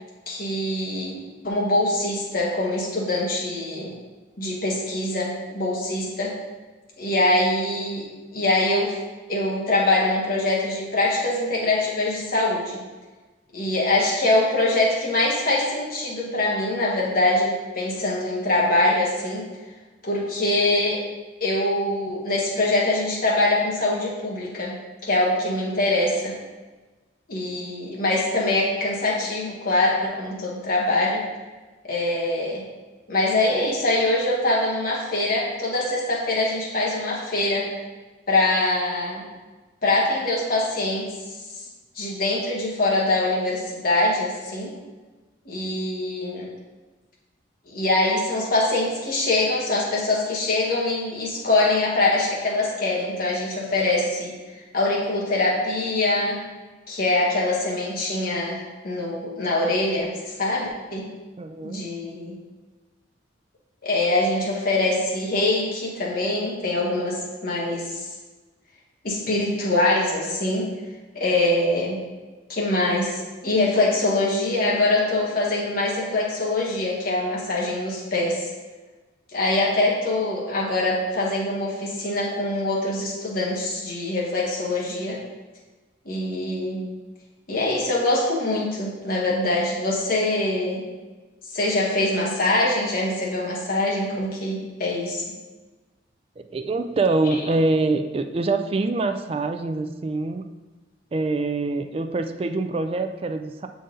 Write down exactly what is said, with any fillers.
que, como bolsista, como estudante de pesquisa bolsista, e aí, e aí eu, eu trabalho no projeto de práticas integrativas de saúde. E acho que é o projeto que mais faz sentido para mim, na verdade, pensando em trabalho assim, porque eu nesse projeto a gente trabalha com saúde pública, que é algo que me interessa. E, mas também é cansativo, claro, como todo trabalho. É, mas é isso. Aí hoje eu estava numa feira. Toda sexta-feira a gente faz uma feira para para atender os pacientes de dentro e de fora da universidade, assim. E, e aí são os pacientes que chegam, são as pessoas que chegam e escolhem a prática que elas querem. Então a gente oferece auriculoterapia, que é aquela sementinha no, na orelha, sabe? Uhum. De, é, a gente oferece reiki também, tem algumas mais espirituais, assim. É, que mais? E reflexologia, agora eu tô fazendo mais reflexologia, que é a massagem nos pés. Aí até tô agora fazendo uma oficina com outros estudantes de reflexologia. E, e é isso, eu gosto muito, na verdade. Você, você já fez massagem? Já recebeu massagem? Como que é isso? Então, é, eu, eu já fiz massagens assim. É, eu participei de um projeto que era de, sa-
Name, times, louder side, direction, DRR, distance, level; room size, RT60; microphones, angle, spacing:
voice 1, 0.3-1.2 1.4-3.9 4.4-6.3 7.0-9.0 9.3-12.8 13.5-19.4 20.0-21.0 21.4-26.3 27.3-31.2 31.9-32.6 33.1-37.7 38.3-39.2 39.8-41.1 41.9-44.7 45.4-46.4 47.7-54.3 54.7-56.4 56.9-61.1 61.6-62.4 63.8-68.1 69.0-70.7 71.1-72.0 72.5-78.4 79.3-85.2 86.0-86.9 87.5-90.8 91.5-95.2, left 2 dB, 50° left, -4 dB, 1.4 m, -23 dB
voice 2, 61.4-61.9 96.4-100.4 101.1-103.7, right 3 dB, 30° right, 7 dB, 0.3 m, -25 dB
6.7 x 3.9 x 3.8 m, 1.2 s
head